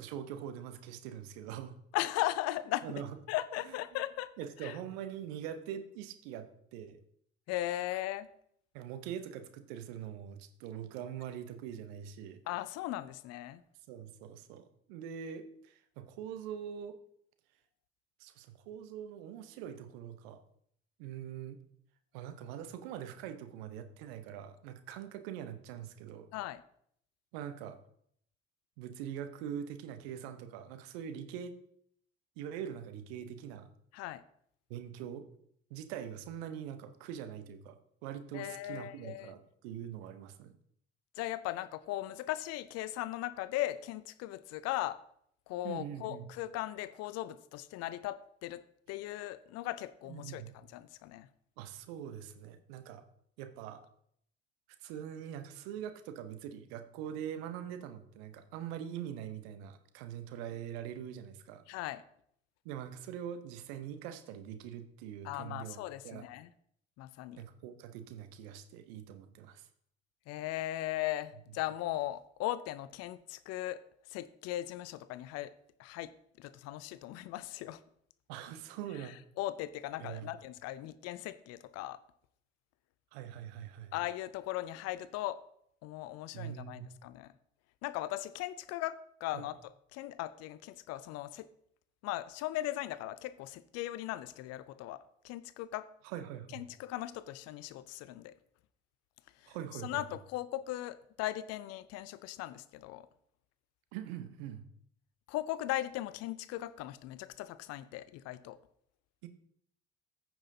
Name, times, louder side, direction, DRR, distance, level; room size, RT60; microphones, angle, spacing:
voice 1, 0.0-1.7 2.8-3.1 3.6-3.8 4.4-7.0 8.7-12.4 13.9-17.0 18.2-20.4 21.0-21.6 22.1-26.3 27.3-27.8 28.8-31.6 32.4-33.7 34.7-35.3 35.7-40.5 45.6-46.3 50.1-50.5 51.6-53.0 53.4-53.9 54.8-61.6 62.6-66.3 67.4-69.7 78.3-79.1 80.0-80.3 83.1-83.9 86.3-86.9 89.3-89.4 96.0-96.6 99.5-100.0 103.9-104.6 109.2-109.3, right 9 dB, 65° right, 10 dB, 1.0 m, -43 dB
voice 2, 1.9-4.3 4.6-4.8 7.5-8.3 12.5-13.6 26.3-26.6 33.9-34.2 38.3-39.3 41.2-45.0 45.5-48.6 48.9-51.3 61.7-62.0 65.2-66.5 67.0-67.4 70.3-73.8 74.1-75.5 75.8-76.1 76.4-77.8 79.4-82.0 83.9-85.4 85.8-87.3 87.8-89.6 89.9-91.5 92.0-95.9 96.5-98.3 99.4-99.6 99.8-103.1 105.3-108.6, left 15 dB, 50° left, 17 dB, 0.5 m, -38 dB
14.5 x 6.0 x 2.8 m, 0.68 s
figure-of-eight pair, 55°, 33 cm